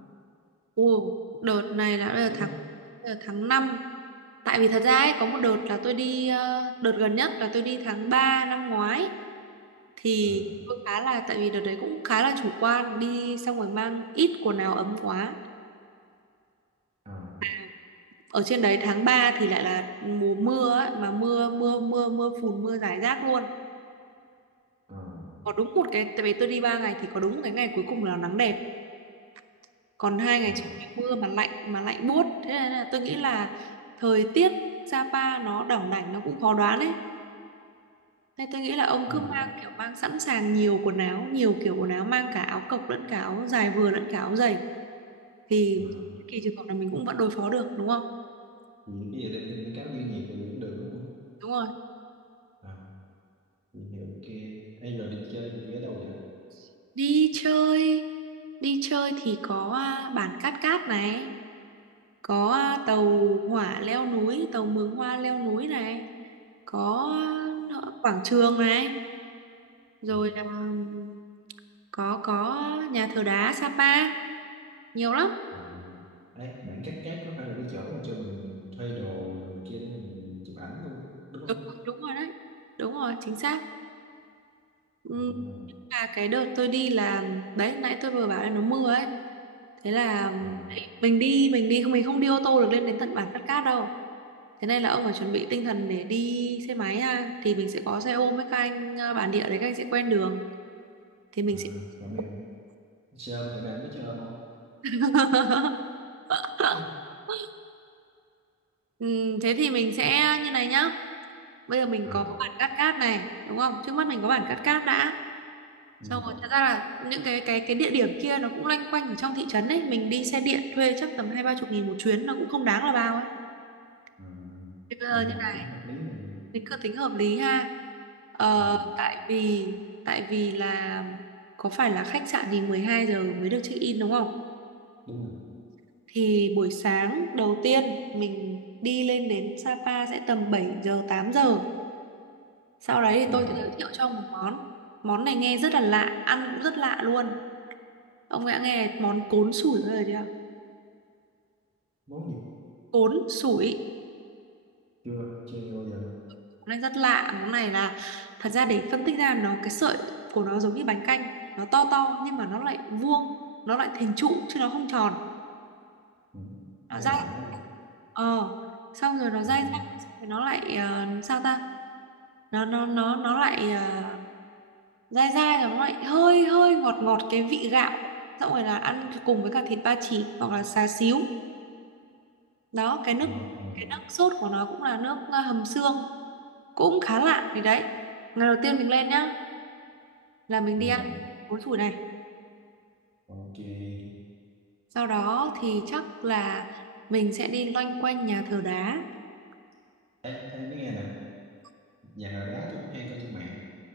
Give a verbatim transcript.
Ồ, đợt này là bây giờ tháng bây giờ tháng năm. Tại vì thật ra ấy, có một đợt là tôi đi ờ, đợt gần nhất là tôi đi tháng ba năm ngoái, thì tôi khá là tại vì đợt đấy cũng khá là chủ quan, đi xong rồi mang ít quần áo ấm quá. Ờ. Ở trên đấy tháng ba thì lại là mùa mưa ấy, mà mưa mưa mưa mưa phùn mưa rải rác luôn. Ờ. Có đúng một cái tại vì tôi đi ba ngày thì có đúng cái ngày cuối cùng là nắng đẹp, còn hai ngày trước thì mưa mà lạnh mà lạnh buốt, thế nên là tôi nghĩ là thời tiết Sapa nó đỏng đảnh, nó cũng khó đoán ấy. Nên tôi nghĩ là ông Ờ. cứ mang kiểu mang sẵn sàng nhiều quần áo, nhiều kiểu quần áo, mang cả áo cộc lẫn cả áo dài vừa lẫn cả áo dày, thì Ờ. kỳ trường hợp là mình cũng vẫn đối phó được, đúng không? Ừ, cái vậy đem cái cáo giữ nhiệt rồi vẫn được đúng không? Đúng rồi. À, vậy thì ok. Ê, rồi đi chơi thì đi ở đâu vậy? Đi chơi, đi chơi thì có à, bản Cát Cát này, có à, tàu hỏa leo núi, tàu Mường Hoa leo núi này, có à, quảng trường này, rồi à, có có nhà thờ đá Sapa, nhiều lắm. À, ấy, bản cắt cát có phải là cái chỗ mà cho mình thuê đồ rồi này kia để mình chụp ảnh luôn đúng Đúng, không? đúng rồi đấy, đúng rồi, chính xác. Ừ, Ờ. à, cái đợt tôi đi là đấy, nãy tôi vừa bảo là nó mưa ấy, thế là Ờ. mình đi mình đi không mình không đi ô tô được lên đến tận bản Cát Cát đâu, thế nên là ông phải chuẩn bị tinh thần để đi xe máy ha, thì mình sẽ có xe ôm với các anh ờ, bản địa đấy, các anh sẽ quen đường, thì mình sẽ Ừ, rồi mình xe ôm thì bạn có cho không? ừ, thế thì mình sẽ như này nhá, bây giờ mình có Ừ. bản Cát Cát này đúng không, trước mắt mình có bản Cát Cát đã, Ừ. xong rồi thật ra là những cái cái cái địa điểm kia nó cũng loanh quanh ở trong thị trấn ấy, mình đi xe điện thuê chắc tầm hai ba chục nghìn một chuyến, nó cũng không đáng là bao ấy. Ừ. Thì bây giờ Vậy như hợp này, cũng hợp lý mà. mình cứ tính hợp lý ha. Ừ. Ờ, tại vì tại vì là có phải là khách sạn thì mười hai giờ mới được check in đúng không? Đúng rồi. Thì buổi sáng đầu tiên mình đi lên đến Sapa sẽ tầm bảy giờ tám giờ. Sau đấy thì Ừ. tôi sẽ giới thiệu cho ông một món. Món này nghe rất là lạ, ăn cũng rất lạ luôn. Ông đã nghe món cốn sủi bao giờ chưa? Món gì? Cốn sủi. Chưa, chưa nghe bao giờ luôn. Món này rất lạ, món này là thật ra để phân tích ra nó cái sợi của nó giống như bánh canh, nó to to nhưng mà nó lại vuông, nó lại hình trụ chứ nó không tròn. Ừ. Nó Nghe dai. lạ quá vậy. Ờ, xong rồi nó dai dai, xong rồi nó lại ờ, sao ta? Nó nó nó nó lại ờ, dai dai rồi nó lại hơi hơi ngọt ngọt cái vị gạo. Xong rồi là ăn cùng với cả thịt ba chỉ hoặc là xá xíu. Đó, cái nước Ờ. cái nước sốt của nó cũng là nước ờ, hầm xương, cũng khá lạ thì đấy. Ngày đầu tiên mình lên nhá, là mình Ừ. đi ăn bún sủi này. Ok. Sau đó thì chắc là mình sẽ đi loanh quanh nhà thờ đá. Ê, ê, mới nghe nè, nhà thờ đá tôi cũng hay coi trên mạng,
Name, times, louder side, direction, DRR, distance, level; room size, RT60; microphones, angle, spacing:
voice 1, 0.8-1.1 1.4-2.3 3.0-3.8 4.4-9.2 10.0-10.4 10.7-15.4 17.4-17.7 18.3-23.5 25.5-28.6 30.0-30.6 31.0-33.7 34.0-34.6 34.9-37.0 38.4-44.6 45.5-45.9 46.3-48.1 51.4-51.7 57.0-58.0 58.6-61.3 62.3-66.1 66.7-69.0 70.0-71.2 72.0-74.1 74.9-75.3 81.9-82.3 82.8-83.6 85.0-85.3 85.9-89.1 89.8-93.9 94.6-100.4 101.4-101.7 104.8-105.8 106.3-106.8 107.3-107.5 109.0-110.9 111.7-115.1 116.1-123.3 125.0-125.6 126.5-127.7 128.4-129.8 130.1-131.2 131.6-134.3 136.1-141.6 142.8-144.6 145.0-147.4 148.3-150.3 152.9-153.8 156.7-160.1 160.3-161.3 161.6-163.3 163.7-165.2 166.9-167.2 168.2-168.5 169.0-169.7 170.2-171.6 172.5-174.2 175.1-178.0 178.4-181.3 182.7-183.3 183.8-186.1 186.8-187.9 188.4-189.3 190.5-191.0 191.5-192.0 194.9-196.7 197.1-199.1, right 5 dB, 85° right, 12 dB, 0.5 m, -25 dB
voice 2, 10.2-10.6 17.1-17.4 24.9-25.5 30.4-30.7 39.1-39.4 45.7-46.2 48.9-51.1 52.6-52.9 53.7-56.2 70.1-70.2 75.5-76.0 76.4-81.6 85.1-85.7 90.4-90.8 101.5-102.4 103.1-104.3 106.7-106.9 112.0-112.3 116.0-116.3 124.2-124.7 125.1-126.4 128.6-128.9 135.1-135.4 143.3-143.5 152.1-152.4 155.0-156.1 166.3-166.5 166.9-167.5 169.5-169.9 183.2-183.9 190.8-191.2 193.3-194.1 200.2-201.1 202.1-203.6, equal, 30° right, -3 dB, 1.7 m, -38 dB
10.0 x 4.9 x 8.1 m, 2.4 s
head